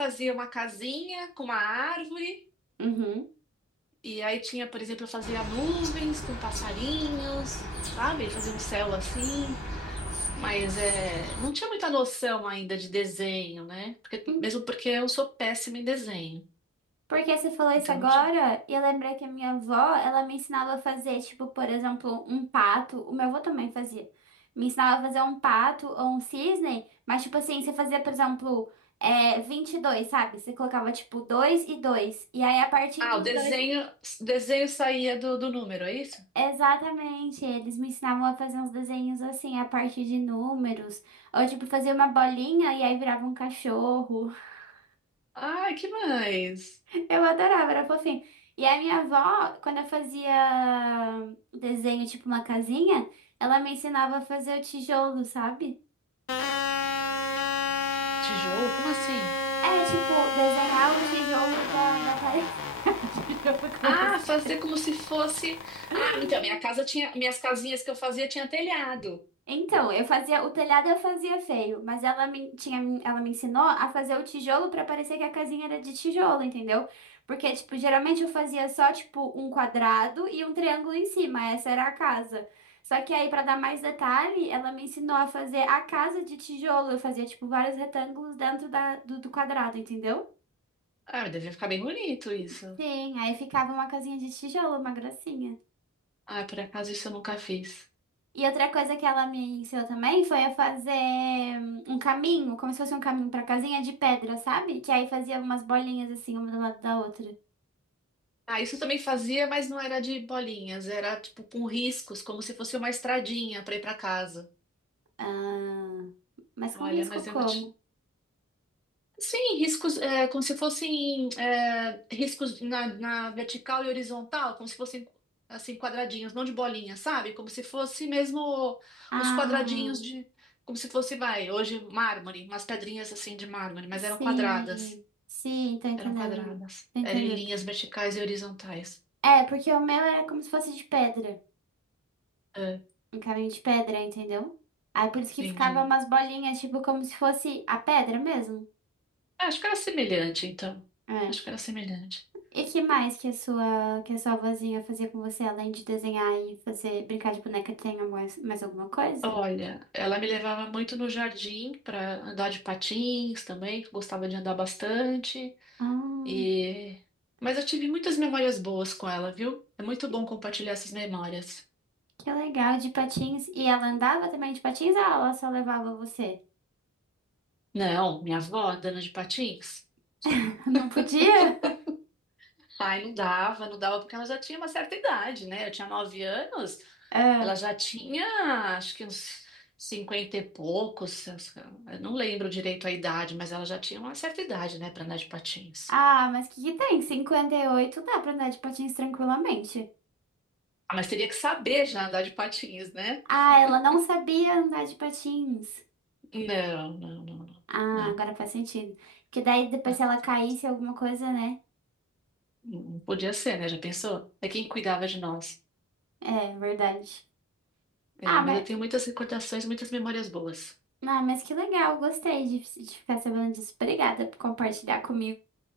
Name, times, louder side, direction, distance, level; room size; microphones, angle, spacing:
voice 1, 0.0-2.4 4.0-7.7 8.0-10.0 10.4-16.4 17.8-18.3 33.0-36.2 45.3-46.7 58.2-59.3 63.8-69.2 91.1-92.8 96.3-97.8 108.5-114.5 116.7-117.6 119.2-125.0 125.5-130.2 130.7-134.9 136.0-139.0 142.5-142.8 145.4-145.8 149.4-150.8 151.3-152.2 159.2-165.5 166.3-167.0 167.4-171.6 177.7-179.8 180.7-181.1 182.7-186.9 187.4-195.9 200.9-203.4 206.3-207.6 207.9-208.1 209.9-210.0 212.6-215.5 218.2-220.7, equal, ahead, 0.5 m, -31 dB
voice 2, 2.8-3.2 14.3-14.4 17.1-24.0 24.6-26.8 27.1-28.6 29.0-33.5 36.4-41.0 41.3-44.7 46.9-48.2 48.6-51.3 51.6-53.0 53.4-55.7 59.6-62.5 63.0-64.1 65.9-66.6 69.5-82.4 82.9-90.2 92.8-95.5 98.3-107.3 115.2-116.1 116.6-117.7 129.1-130.0 134.2-135.0 135.4-136.6 136.9-137.4 139.2-141.4 143.2-144.5 144.9-148.6 151.1-151.3 152.5-159.2 165.8-166.5 172.3-176.3 180.2-181.5 187.1-187.5 195.9-199.8 203.3-205.6 207.7-211.5 216.2-217.2 218.3-218.6 221.0-225.3, right 5 dB, 90° right, 0.5 m, -27 dB
sound 1, 5.2-11.5, equal, 30° left, 1.4 m, -35 dB
sound 2, 56.3-66.4, left 4 dB, 60° left, 0.5 m, -31 dB
3.1 x 2.3 x 2.2 m
head